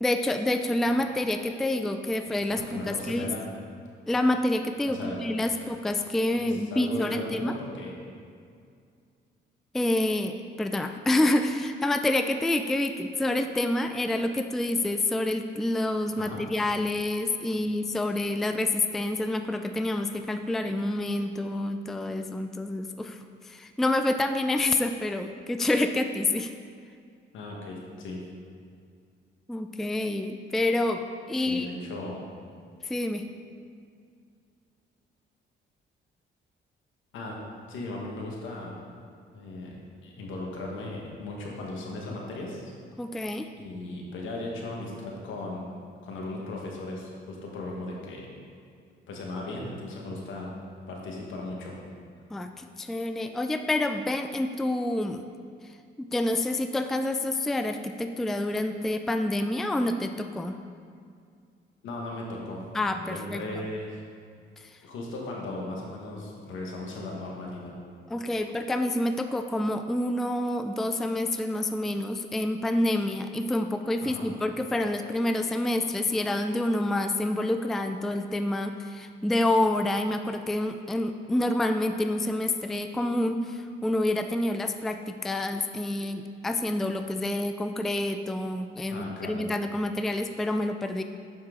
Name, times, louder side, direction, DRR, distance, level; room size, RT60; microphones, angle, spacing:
voice 1, 0.0-3.3 4.1-7.5 9.7-23.2 23.4-26.5 29.5-31.0 31.3-31.7 32.8-33.2 43.0-43.5 52.3-55.2 56.0-60.6 62.7-63.4 68.1-91.0, left 1 dB, ahead, 7 dB, 0.3 m, -28 dB
voice 2, 2.6-3.4 4.9-5.2 5.5-5.7 6.4-7.9 16.2-16.4 27.3-28.2 31.3-32.2 37.1-37.4 37.7-38.8 39.3-42.7 43.6-45.6 46.0-48.2 49.1-50.5 50.9-51.7 61.8-62.6 63.0-64.0 64.8-67.7 74.0-74.3 88.9-89.4, left 2 dB, 80° left, -1 dB, 1.4 m, -37 dB
7.3 x 5.7 x 3.7 m, 2.2 s
cardioid pair, 90°, 20 cm